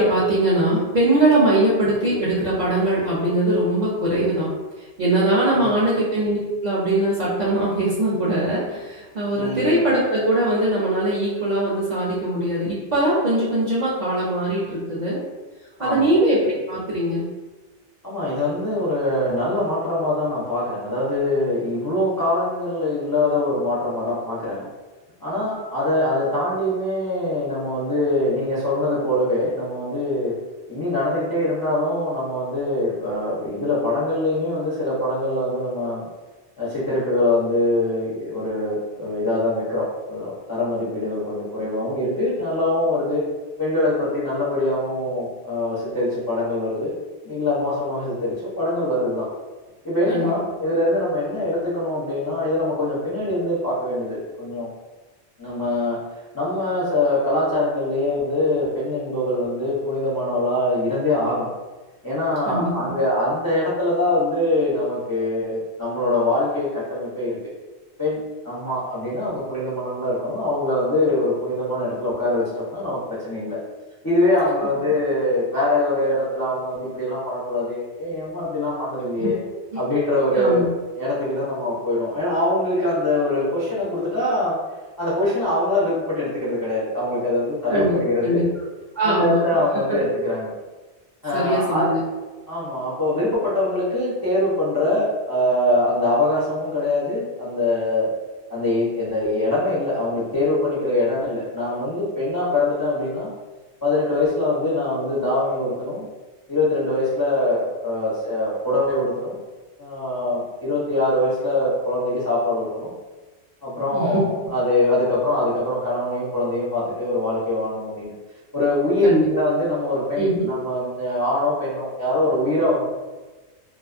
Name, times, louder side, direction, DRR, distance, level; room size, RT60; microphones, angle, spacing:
voice 1, 0.0-4.5 4.8-15.2 15.8-17.2 50.1-50.3 62.5-62.9 79.2-79.3 79.7-79.8 80.3-80.7 87.7-88.0 88.2-88.4 89.0-89.6 89.9-90.0 91.3-92.0 113.9-114.2 119.0-119.3 120.2-120.5, right 1 dB, 55° right, -7 dB, 0.5 m, -21 dB
voice 2, 9.3-9.8 15.8-16.1 18.0-24.7 25.2-30.3 30.7-36.1 36.6-43.2 43.6-46.9 47.2-49.3 49.8-54.7 55.4-56.0 56.3-61.5 62.0-67.4 68.0-73.6 74.0-79.4 79.8-80.6 81.0-84.6 85.0-88.4 89.0-90.5 91.2-91.9 92.5-98.1 98.5-103.3 103.8-106.1 106.5-109.4 109.8-112.9 113.6-118.1 118.5-122.8, left 1 dB, 35° left, -8 dB, 0.4 m, -23 dB
2.5 x 2.2 x 2.4 m, 1.2 s
omnidirectional pair, 1.2 m